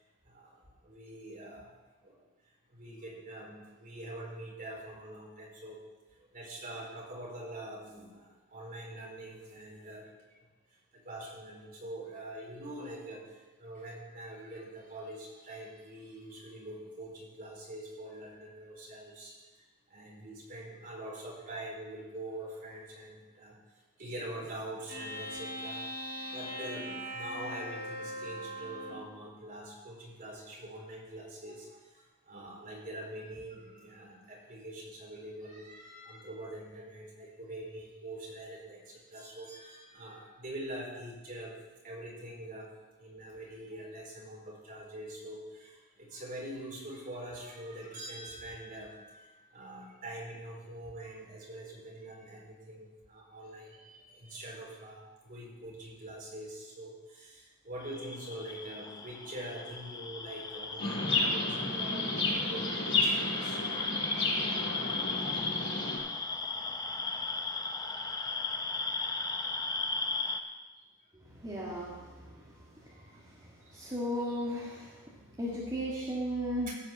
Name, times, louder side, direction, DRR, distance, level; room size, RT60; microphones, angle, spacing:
voice 1, 0.2-1.7 2.0-2.2 2.7-5.8 6.1-10.4 11.0-19.4 19.9-23.6 24.0-41.6 41.8-42.7 43.0-63.6 69.7-69.9 72.9-73.1 73.7-73.8 75.3-75.4 76.7-76.8, right 1 dB, 45° right, -4 dB, 4.2 m, -44 dB
sound 1, 24.9-29.1, equal, 60° right, 3.8 m, -40 dB
sound 2, 57.8-70.4, left 3 dB, 20° left, 0.7 m, -36 dB
Chirp tweet, 60.8-66.0, left 3 dB, 65° left, 5.2 m, -31 dB
voice 2, 71.4-71.9 73.7-74.9 75.4-76.7, equal, 20° right, -6 dB, 1.7 m, -34 dB
15.5 x 5.6 x 7.3 m, 1.2 s
head